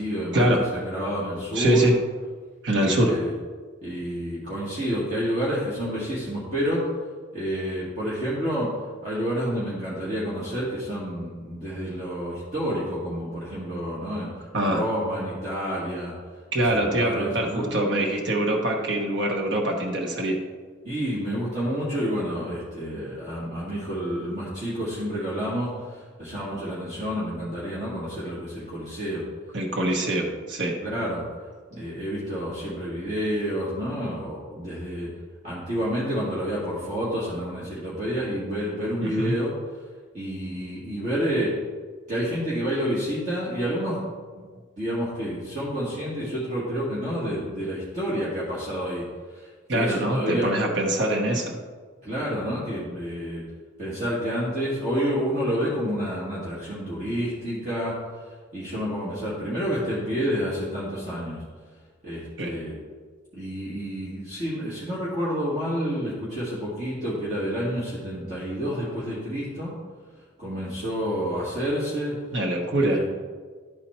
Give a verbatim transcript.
Sí, el video Claro, fue grabado en el sí, sur, sí, en el sur. eh, y coincido que hay lugares que son bellísimos, pero, eh, por ejemplo, hay lugares donde me encantaría conocer que son desde lo histórico, como por ejemplo, ¿no? Ah, Roma, en Italia, claro, son te iba a lugares. preguntar justo, me dijiste Europa, ¿qué lugar de Europa te interesaría? Y me gusta mucho, y bueno, este, a, a mi hijo el más chico, siempre que hablamos, le llama mucho la atención, me encantaría, ¿no? Conocer lo que es el Coliseo. El Coliseo, sí. Claro, eh, he visto siempre videos, ¿no? Desde antiguamente cuando lo veía por fotos en una enciclopedia y ver, ver un Ujú. video y, y ver eh, que hay gente que va y lo visita y algunos, digamos que son conscientes y otros creo que no, de, de la historia que ha pasado ahí. Que Claro, eso ¿no? Te pones todavía, a pensar en eso. claro, ¿no? Que eh, pensar que antes, hoy uno lo ve como una, una atracción turística y yo me pongo a pensar, primero que esté en pie desde hace tantos años. Sí. Este, y, y sí, si no recuerdo mal, escuché hace poquito que era del año setenta y dos después de Cristo, comenzó a hacerse. Una locura. eh,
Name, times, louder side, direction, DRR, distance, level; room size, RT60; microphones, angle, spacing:
voice 1, 0.0-1.9 2.8-3.3 3.8-6.8 7.3-8.7 9.0-14.3 14.6-16.1 16.7-17.7 20.8-29.2 30.2-30.3 30.8-31.2 31.7-35.1 35.4-39.5 40.1-41.5 42.1-44.0 44.8-49.1 49.3-50.5 52.0-53.4 53.8-58.0 58.5-61.4 62.0-62.8 63.3-69.7 70.4-72.1 72.7-73.1, equal, 35° right, -10 dB, 2.0 m, -29 dB
voice 2, 1.5-1.9 2.6-3.1 14.5-14.8 16.5-20.4 29.5-30.7 39.0-39.3 49.7-51.5 62.4-62.5 72.3-73.0, right 1 dB, 60° right, 0 dB, 1.0 m, -24 dB
12.0 x 4.2 x 4.3 m, 1.5 s
head